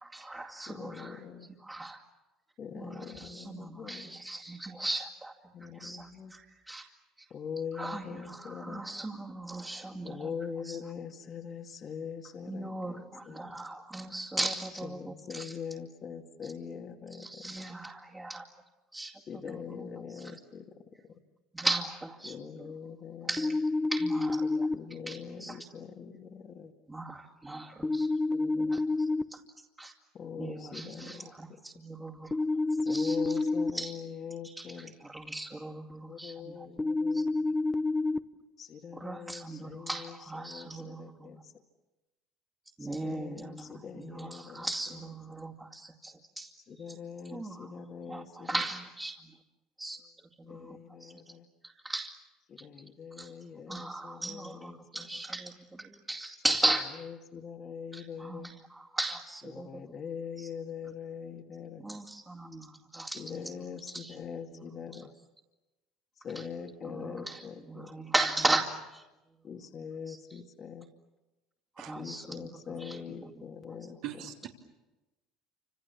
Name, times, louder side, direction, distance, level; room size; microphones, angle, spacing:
voice 1, 0.0-1.2 1.6-2.0 2.8-5.4 5.7-6.9 7.2-7.3 7.7-10.3 10.6-10.8 12.5-15.6 16.4-16.5 17.2-18.5 18.9-19.9 20.1-20.3 21.5-22.7 23.2-23.6 23.9-24.7 25.1-25.6 26.9-29.4 29.8-29.9 30.4-32.4 32.9-33.4 33.7-33.9 34.4-36.7 37.1-37.6 38.9-41.4 42.8-46.5 47.3-47.7 48.1-49.3 49.8-50.0 50.4-51.1 51.6-52.2 53.2-53.3 53.7-57.0 57.9-59.8 60.4-60.5 61.8-63.5 63.9-64.2 64.5-64.6 64.9-65.0 66.3-66.4 66.8-69.0 70.1-70.2 71.8-72.5 72.8-73.4, right 2 dB, 15° right, 2.5 m, -37 dB
voice 2, 0.7-1.5 2.6-4.2 5.5-6.3 7.3-8.9 10.0-13.6 14.8-17.5 19.3-20.7 22.2-23.5 24.7-26.7 30.1-31.3 32.8-35.0 36.1-37.4 38.6-41.5 42.8-44.7 46.7-48.6 50.4-51.5 52.5-55.2 57.0-58.5 59.5-61.8 63.1-65.1 66.2-68.0 69.4-70.9 72.0-74.0, left 6 dB, 45° left, 2.2 m, -42 dB
sound 1, 23.4-24.7 27.8-29.2 32.3-33.7 36.8-38.2, left 3 dB, 15° left, 1.1 m, -28 dB
voice 3, 74.0-74.5, right 11 dB, 75° right, 3.5 m, -40 dB
29.5 x 27.0 x 7.2 m
supercardioid pair, 105°, 0 cm